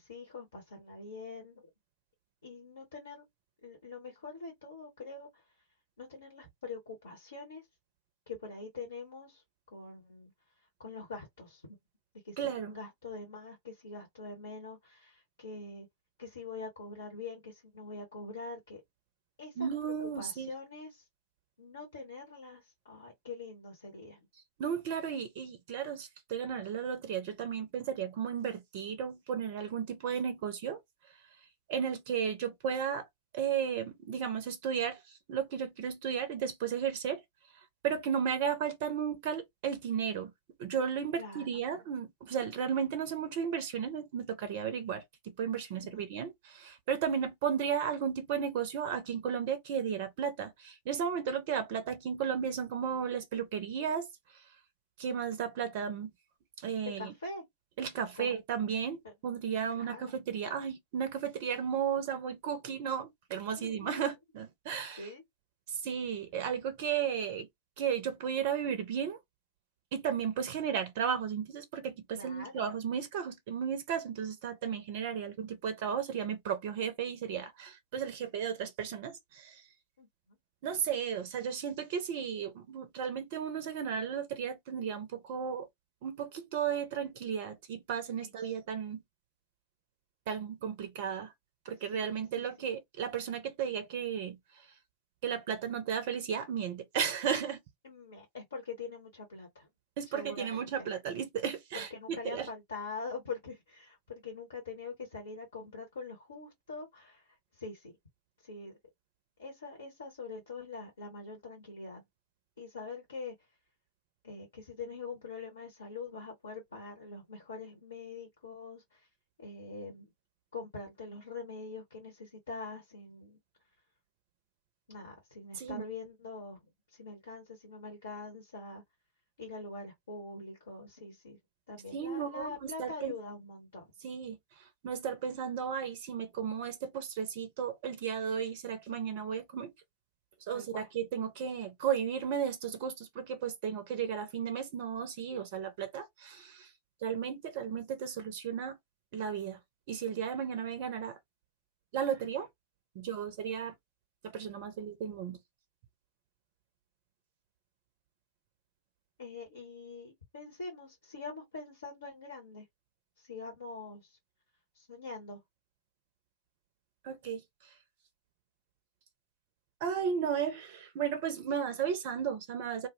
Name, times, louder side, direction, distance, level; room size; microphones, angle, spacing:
voice 1, 0.0-1.7 2.4-3.2 3.6-5.5 6.0-7.7 8.3-9.4 9.7-10.3 10.8-11.6 12.2-15.9 16.2-18.8 19.4-21.0 21.6-24.3 41.2-41.6 45.7-46.1 56.8-57.4 58.1-58.3 59.0-59.1 59.7-60.1 63.5-64.0 65.0-65.2 72.2-72.6 80.0-80.4 88.2-88.5 91.9-92.0 92.4-92.5 97.8-99.7 100.1-100.9 101.7-107.9 108.4-108.8 109.4-112.0 112.6-113.3 114.2-119.1 119.4-120.1 120.5-123.4 124.9-126.6 126.9-128.8 129.4-131.4 131.7-133.8 140.5-140.9 159.2-162.7 163.2-164.2 164.7-165.4, left 3 dB, 70° left, 0.8 m, -44 dB
voice 2, 12.4-12.7 19.6-20.5 24.6-30.8 31.7-33.1 33.3-37.2 37.8-40.3 40.6-54.1 55.0-56.1 56.6-57.1 57.8-65.1 65.7-67.5 67.8-69.2 69.9-79.6 80.6-85.7 86.0-89.0 90.3-91.3 91.7-94.4 95.2-97.6 100.0-102.5 125.6-125.8 131.9-133.1 134.0-134.4 134.8-139.7 140.5-146.7 147.0-148.8 149.1-149.6 149.9-151.2 151.9-152.5 153.0-153.7 154.2-155.4 167.0-167.4 169.8-172.9, right 8 dB, 50° right, 0.4 m, -34 dB
2.2 x 2.0 x 2.9 m
figure-of-eight pair, 90°, 0 cm